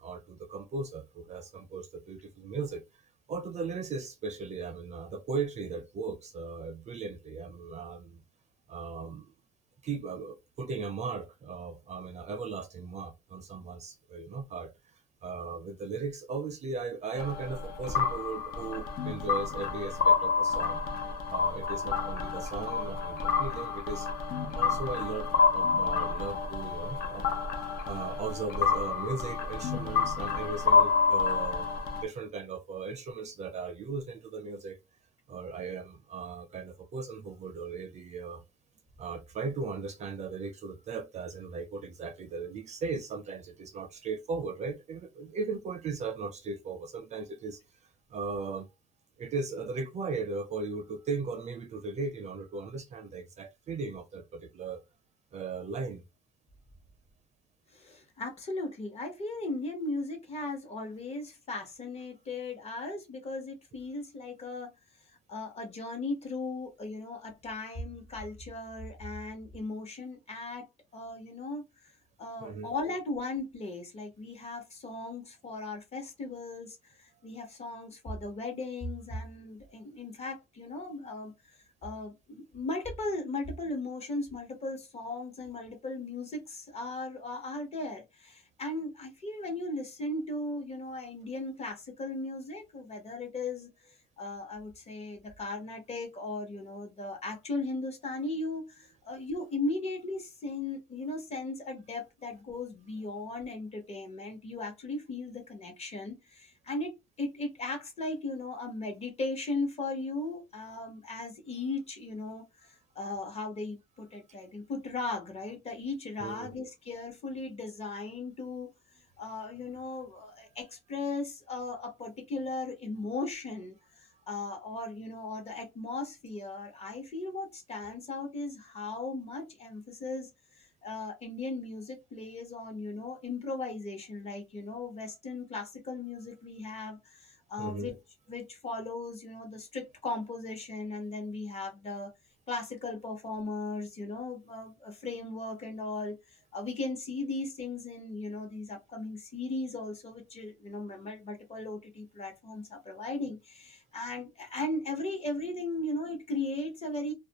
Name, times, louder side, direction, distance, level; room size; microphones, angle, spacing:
voice 1, 0.0-2.8 3.3-8.2 8.7-9.3 9.8-14.7 15.2-20.8 21.3-24.1 24.5-27.3 27.8-31.7 31.9-34.8 35.3-38.4 39.0-47.6 48.1-48.7 49.2-54.8 55.3-56.0 72.4-72.7 116.2-116.5 137.6-138.0, right 4 dB, 40° right, 0.4 m, -37 dB
sound 1, 17.2-32.0, left 5 dB, 60° left, 0.6 m, -29 dB
voice 2, 57.7-64.7 65.3-70.7 70.9-71.6 72.2-81.3 81.8-93.7 94.2-118.7 119.2-130.3 130.6-137.9 138.3-142.1 142.5-146.2 146.5-157.1, left 2 dB, 40° left, 1.0 m, -37 dB
2.4 x 2.2 x 2.8 m
cardioid pair, 110°, 17 cm